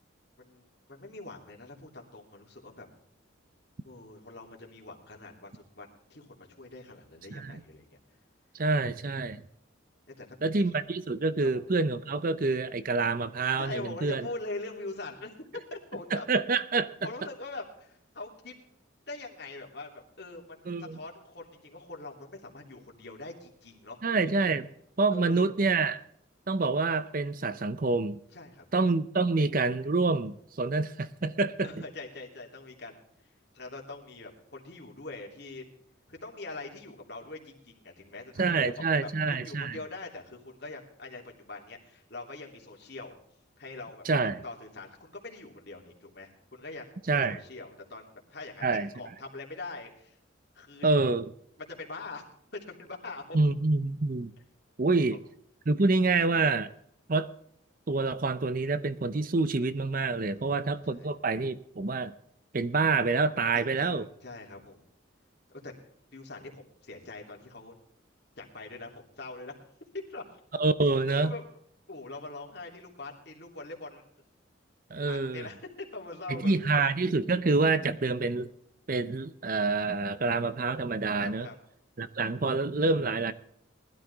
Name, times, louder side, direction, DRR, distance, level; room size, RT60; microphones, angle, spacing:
voice 1, 0.4-2.9 3.8-8.0 10.1-10.3 10.6-10.7 11.4-11.6 13.6-15.3 15.7-16.2 17.0-18.5 19.1-24.0 25.1-25.5 28.3-28.6 31.6-33.0 33.5-35.6 36.1-39.1 39.4-43.1 43.6-44.0 44.4-50.2 50.5-50.8 51.7-53.4 54.9-55.0 60.3-60.6 60.9-61.1 63.5-63.9 64.2-64.8 65.5-65.7 66.1-67.7 68.4-69.6 70.1-70.4 71.2-71.4 71.9-74.0 75.1-76.8 81.2-81.6, left 2 dB, 55° left, 0 dB, 3.1 m, -43 dB
voice 2, 7.3-7.6 8.5-9.4 10.4-14.3 16.1-16.9 20.7-21.0 24.0-24.7 25.0-26.0 26.5-28.2 28.7-31.7 38.4-39.8 44.1-44.4 47.1-47.4 48.6-48.9 50.8-51.3 53.3-54.3 54.8-55.2 55.7-56.7 57.1-57.3 57.9-62.1 62.5-64.0 70.6-71.4 74.9-75.4 76.3-78.5 78.9-81.5 82.0-83.3, right 3 dB, 45° right, 14 dB, 0.6 m, -27 dB
20.0 x 12.5 x 3.5 m, 0.68 s
head